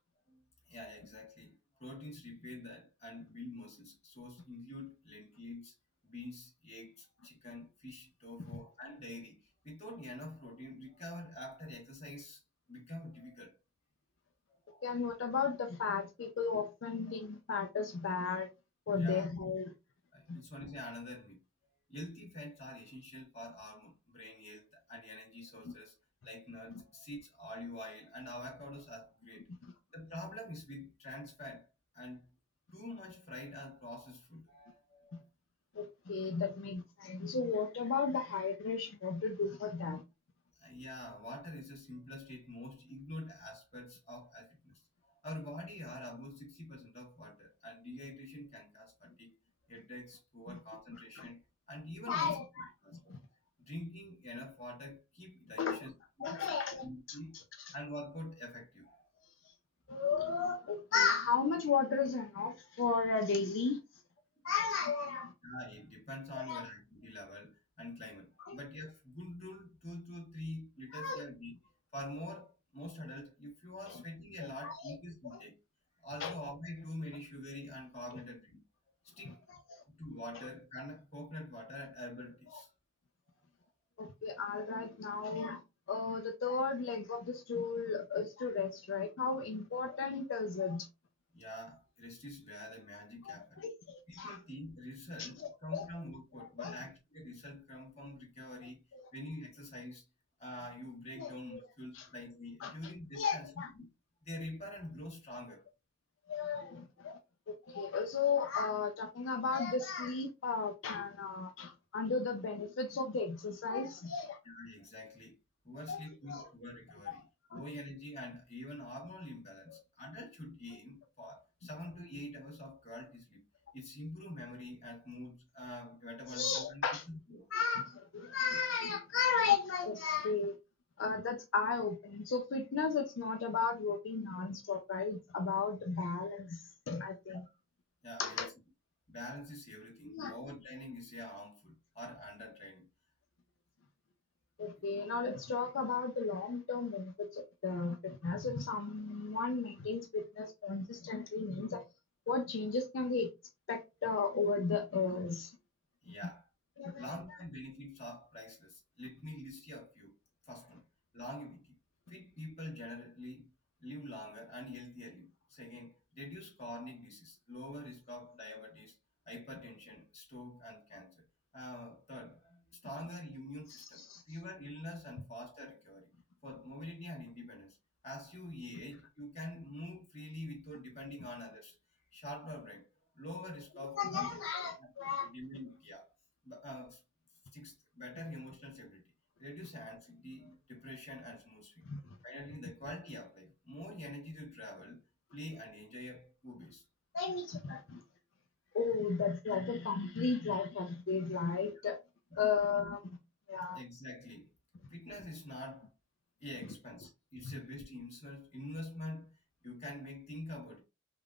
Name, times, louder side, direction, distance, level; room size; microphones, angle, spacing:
voice 1, 0.3-5.7 6.0-12.4 12.7-13.6 14.7-14.9 19.0-19.3 20.1-21.4 21.9-26.0 26.2-29.5 29.9-31.7 31.9-32.3 32.7-35.3 40.6-49.3 49.7-51.4 51.7-53.2 53.6-55.9 56.2-56.5 56.8-57.4 57.7-59.1 65.4-71.5 71.9-75.6 76.0-78.6 79.0-79.4 79.9-82.7 83.3-83.4 91.3-93.6 94.1-98.8 99.1-100.0 100.4-103.5 103.8-103.9 104.2-105.7 114.4-115.4 115.6-123.4 123.7-127.5 137.3-137.4 138.0-138.5 139.1-142.9 156.0-156.5 156.9-160.1 160.4-160.9 161.1-161.8 162.1-163.5 163.8-169.0 169.3-171.2 171.5-176.1 176.4-177.8 178.0-181.7 182.1-182.9 183.1-184.9 185.2-186.1 186.4-187.0 187.5-189.1 189.4-191.9 192.2-195.0 195.3-196.8 202.3-202.5 203.7-204.5 204.9-205.9 206.4-209.4 209.6-210.8, left 1 dB, 35° left, 1.2 m, -47 dB
voice 2, 14.8-18.5 18.9-19.7 20.3-20.4 35.7-40.0 50.5-50.6 50.9-51.3 52.1-52.7 53.1-53.2 55.6-55.8 56.2-56.8 59.9-63.8 64.4-65.3 66.3-66.6 68.4-68.6 70.9-71.2 74.6-74.9 75.3-75.4 76.2-76.3 82.5-82.6 84.0-85.6 85.9-90.9 93.2-94.4 95.2-95.8 96.6-96.7 98.9-99.1 101.2-101.6 101.9-102.0 102.6-102.7 103.2-103.7 106.3-107.2 107.5-114.4 115.9-116.0 116.3-116.5 117.1-117.2 117.5-117.6 119.7-119.8 126.3-127.0 127.5-130.6 131.0-136.6 136.9-137.5 138.2-138.5 140.0-140.3 144.6-151.8 152.3-153.3 153.7-155.5 156.8-157.0 174.1-174.2 184.0-185.3 191.9-192.0 197.1-198.0 198.7-202.0 202.3-203.0 203.5-203.8 207.4-207.5, left 5 dB, 85° left, 0.4 m, -35 dB
3.5 x 2.4 x 2.3 m
head